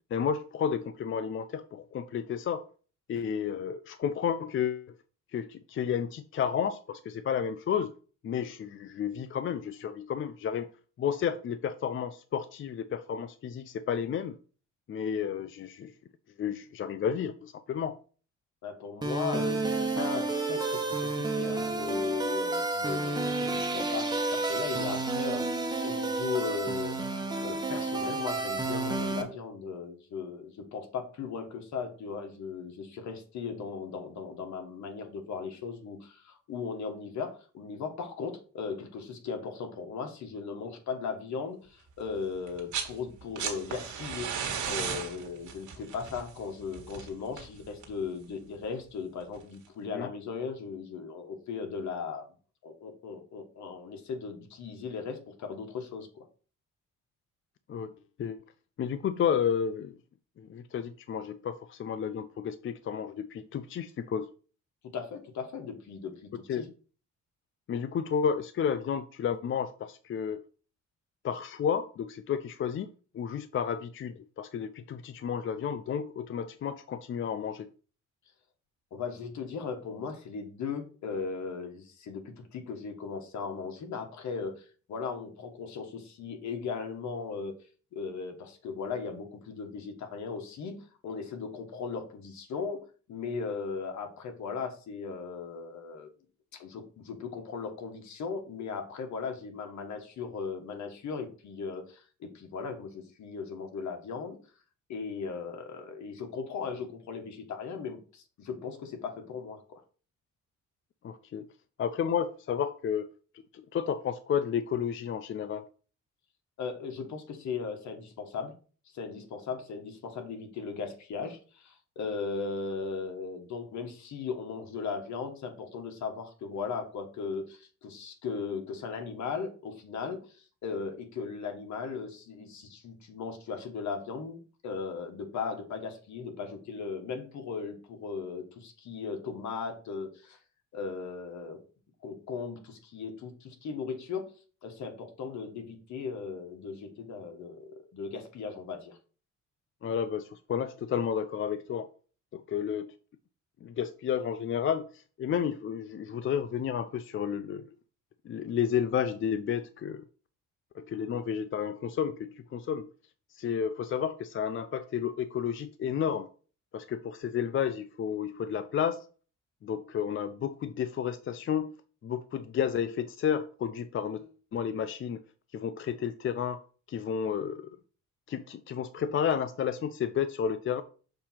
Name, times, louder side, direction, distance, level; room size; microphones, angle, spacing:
voice 1, 0.1-2.6 3.1-4.9 5.3-7.9 8.2-10.7 11.0-14.4 14.9-15.9 16.4-18.0 49.9-50.1 57.7-57.9 58.2-58.4 58.8-60.0 60.4-64.3 66.5-66.7 67.7-70.4 71.2-77.7 111.0-111.5 111.8-113.1 113.5-115.7 149.8-151.9 152.3-152.9 153.6-157.7 158.2-160.0 160.7-162.9 163.3-166.3 166.7-169.1 169.6-171.7 172.0-175.2 175.5-176.6 176.9-177.7 178.3-180.8, left 8 dB, 45° left, 0.4 m, -31 dB
voice 2, 18.6-27.0 27.4-44.3 44.7-52.3 52.6-56.2 64.8-66.7 78.9-87.6 87.9-92.8 93.1-96.1 96.5-104.4 104.9-109.8 116.6-118.5 118.9-140.4 140.7-141.6 142.0-144.3 144.6-149.0, left 5 dB, 70° left, 1.4 m, -37 dB
sound 1, 19.0-29.2, right 3 dB, 15° right, 1.1 m, -30 dB
sound 2, 42.5-43.0 43.2-48.1 49.3-49.4, right 7 dB, 70° right, 1.7 m, -36 dB
6.7 x 2.8 x 5.7 m
cardioid pair, 90°, 30 cm